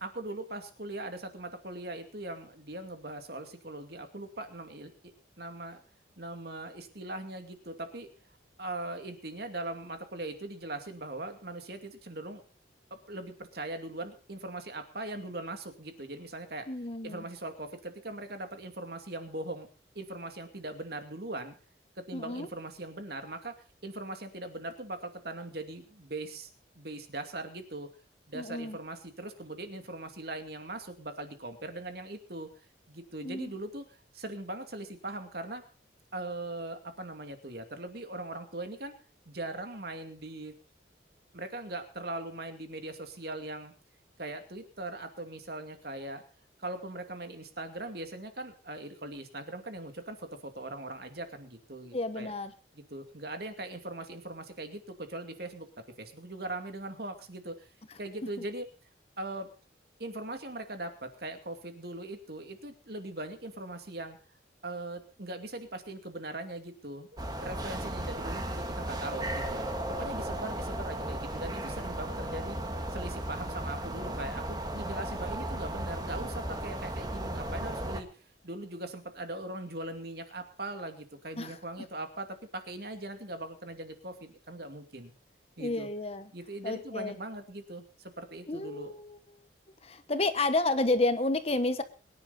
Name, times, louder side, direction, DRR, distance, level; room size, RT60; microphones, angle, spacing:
voice 1, 0.0-4.9 5.4-5.8 6.2-8.1 8.6-12.4 12.9-16.7 17.0-19.7 19.9-21.5 22.0-26.5 26.8-27.9 28.3-32.5 32.9-35.6 36.1-38.9 39.3-40.5 41.3-43.7 44.2-46.2 46.6-52.3 52.7-57.7 58.0-58.7 59.2-59.5 60.0-64.2 64.6-69.6 69.9-72.6 72.9-78.1 78.4-85.1 85.6-85.9 86.3-88.9, right 2 dB, 55° right, 7 dB, 2.5 m, -40 dB
voice 2, 16.7-17.2 22.1-22.5 28.3-28.8 33.2-33.5 51.9-52.5 81.4-81.6 85.6-86.3 86.6-87.2 88.5-89.2 89.8-91.8, left 2 dB, 35° left, 11 dB, 1.1 m, -30 dB
sound 1, 67.2-78.0, right 1 dB, 20° right, 1.7 m, -35 dB
23.0 x 10.5 x 4.1 m, 0.36 s
head